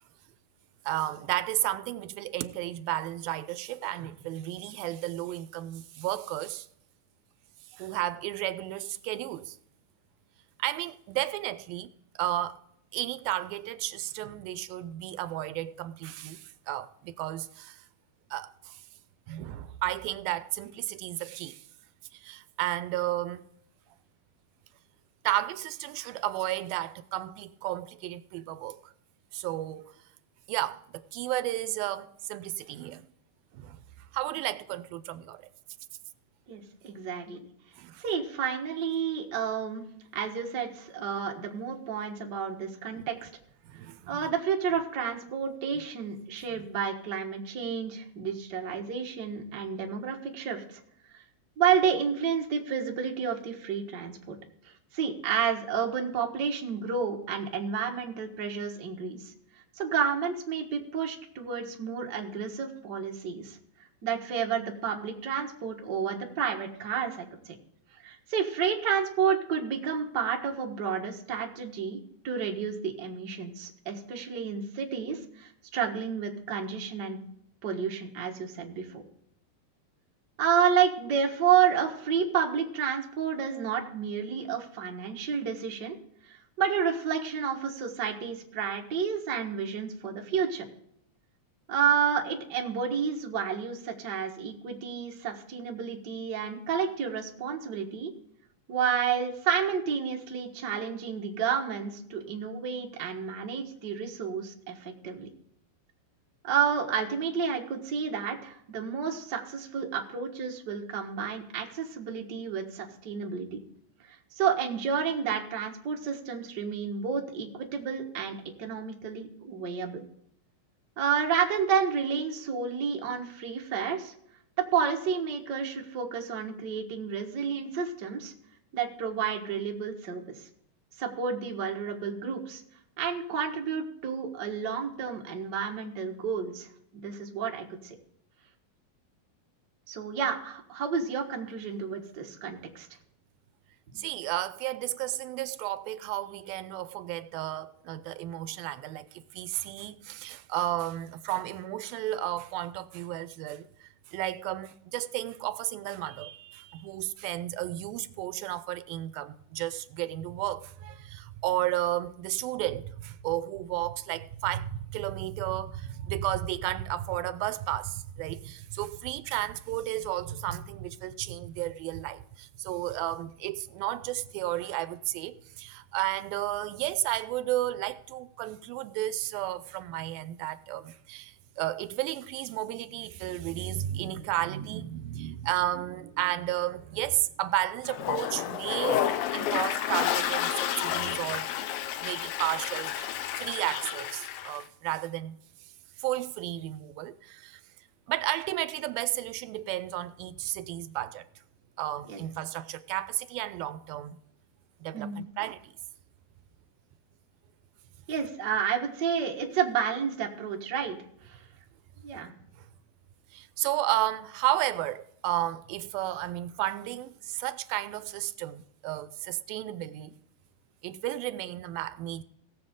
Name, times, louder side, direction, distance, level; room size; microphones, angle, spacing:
voice 1, 0.9-6.7 7.7-9.6 10.6-12.6 12.9-17.8 18.3-18.8 19.3-21.6 22.1-23.5 25.2-28.9 29.3-29.9 30.5-33.1 33.5-33.8 34.1-35.4 37.8-38.0 42.9-43.1 43.7-44.2 46.5-46.7 144.0-191.5 192.0-195.4 196.0-197.6 198.1-201.3 201.8-204.2 204.8-205.7 212.6-212.7 213.3-220.2 220.8-222.2, right 15 dB, 85° right, 2.4 m, -33 dB
voice 2, 36.5-37.4 38.0-39.9 40.1-43.3 44.1-50.8 51.6-54.4 54.6-59.3 59.8-63.6 64.0-67.5 68.0-72.0 72.2-77.2 77.6-79.0 80.4-86.0 86.2-90.6 91.7-98.1 98.7-105.3 106.4-113.6 114.1-120.0 121.0-124.1 124.6-128.3 128.7-130.4 131.0-132.6 133.0-137.9 139.9-142.9 143.9-144.0 202.0-202.2 204.9-205.2 208.1-211.0 211.3-211.4 212.0-212.3, right 7 dB, 50° right, 1.2 m, -30 dB
Toilet flush, 187.8-194.6, left 11 dB, 80° left, 2.5 m, -30 dB
18.0 x 7.5 x 3.7 m
omnidirectional pair, 4.1 m